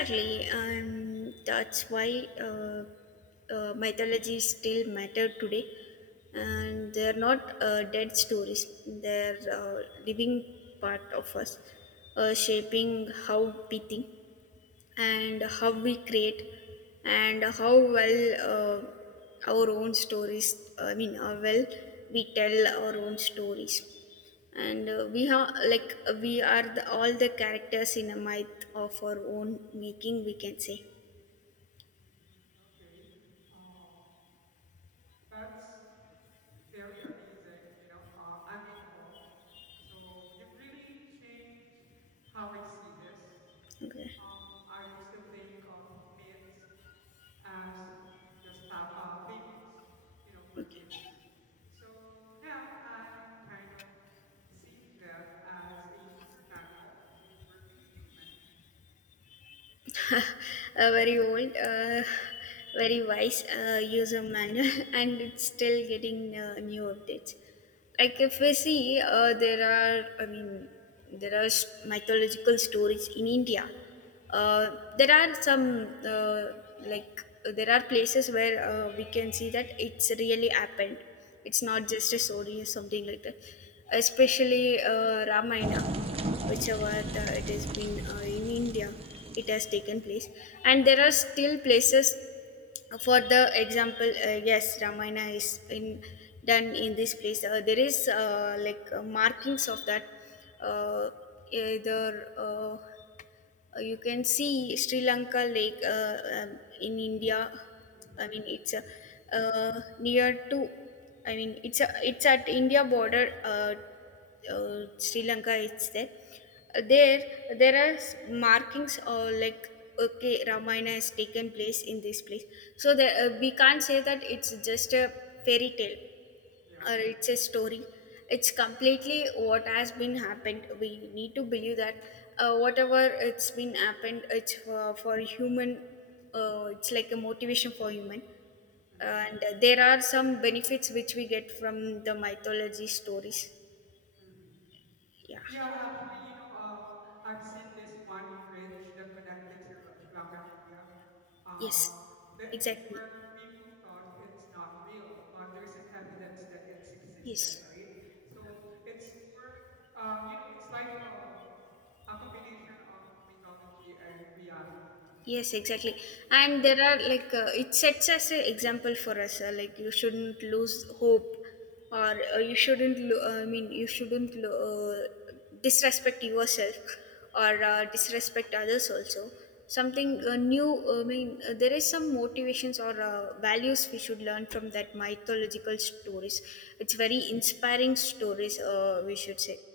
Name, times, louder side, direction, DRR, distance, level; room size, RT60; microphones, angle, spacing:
voice 1, 0.0-2.9 3.5-5.7 6.3-10.4 10.8-11.6 12.2-14.0 15.0-16.6 17.0-18.9 19.4-21.8 22.1-23.8 24.5-28.5 28.7-30.8 39.6-39.8 43.8-44.2 50.6-50.7 50.9-51.1 59.5-59.6 59.9-67.2 68.0-70.7 71.1-73.7 74.3-77.0 77.4-81.0 81.4-83.6 83.9-85.9 86.5-89.0 89.4-92.1 92.9-100.0 100.6-101.1 101.5-102.8 103.7-107.6 108.2-110.7 111.2-113.8 114.4-116.1 116.7-119.5 120.0-125.1 125.5-126.0 126.8-127.8 128.3-131.9 132.4-135.8 136.3-138.2 139.0-143.5 145.3-145.5 151.6-151.9 152.6-152.7 157.3-157.6 165.3-171.2 171.9-179.3 179.7-189.6, left 5 dB, 45° left, 16 dB, 0.5 m, -28 dB
voice 2, 31.9-33.1 33.5-34.0 35.3-35.8 36.6-39.1 39.8-41.9 42.3-43.3 44.2-45.9 46.2-46.4 47.4-47.9 48.4-49.4 50.2-51.2 51.7-53.9 54.5-58.3 66.8-66.9 68.1-68.2 81.6-81.7 107.9-108.3 126.7-126.9 138.9-139.4 143.1-143.2 144.2-144.5 145.3-150.9 151.4-152.0 152.4-153.1 153.4-159.6 159.9-161.4 162.1-164.7 165.8-166.4, right 1 dB, 85° right, 0 dB, 5.7 m, -47 dB
sound 1, 85.6-89.9, right 1 dB, 35° right, 1.0 m, -35 dB
27.5 x 14.0 x 9.4 m, 2.7 s
head